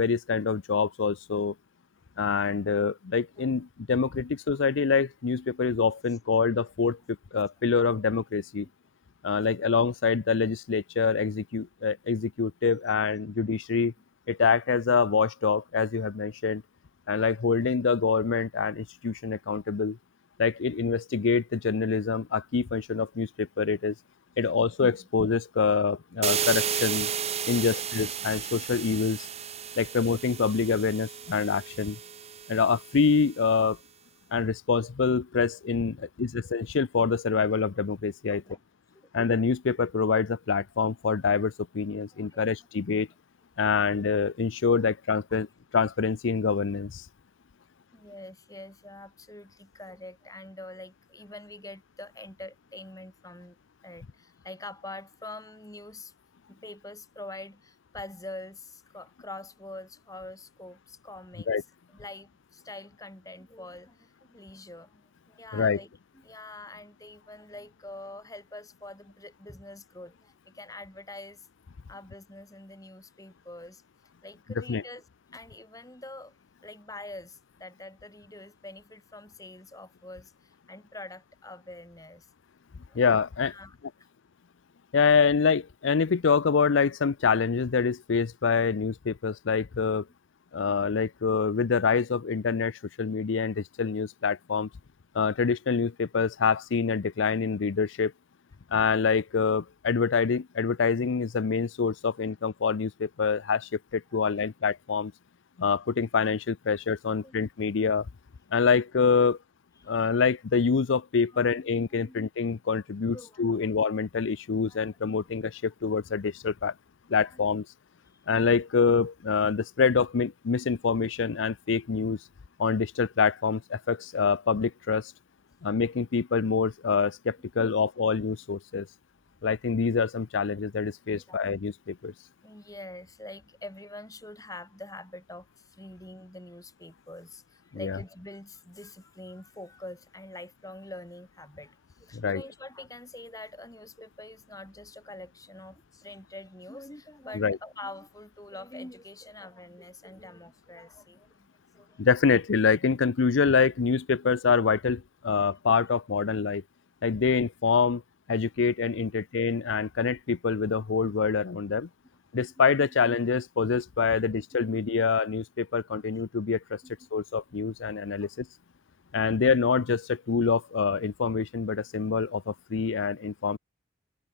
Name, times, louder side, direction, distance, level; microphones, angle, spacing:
voice 1, 0.0-1.5 2.2-7.0 7.3-8.7 9.2-13.9 14.3-16.6 17.1-20.0 20.4-23.9 24.4-27.1 27.5-29.3 29.8-32.0 32.5-33.8 34.3-38.4 39.1-43.1 43.6-45.5 45.7-47.1 61.5-61.6 65.5-65.8 74.6-74.8 83.0-83.5 84.9-90.0 90.5-94.7 95.1-98.1 98.7-105.1 105.6-108.1 108.5-109.4 109.9-116.7 117.1-117.7 118.3-122.2 122.6-125.1 125.6-128.9 129.4-132.1 137.7-138.0 142.1-142.4 147.4-147.6 152.0-156.6 157.0-158.0 158.3-161.9 162.3-166.8 167.1-168.5 169.1-173.6, left 5 dB, 85° left, 0.5 m, -26 dB
voice 2, 24.6-25.1 38.3-38.6 38.9-39.1 42.1-42.6 47.9-53.6 53.8-56.1 56.5-61.5 61.9-71.5 71.9-73.8 74.2-75.0 75.3-76.4 76.6-82.3 82.9-83.0 83.4-84.1 104.1-104.5 107.1-107.4 109.1-109.3 109.8-110.2 111.3-112.2 113.1-113.7 114.7-114.8 117.2-117.6 118.0-118.2 131.1-131.4 132.4-152.1 162.4-162.5 162.9-163.0 164.3-164.8 166.8-167.2 168.2-168.3, left 2 dB, 20° left, 2.8 m, -45 dB
sound 1, 26.2-33.1, right 8 dB, 35° right, 2.0 m, -33 dB
head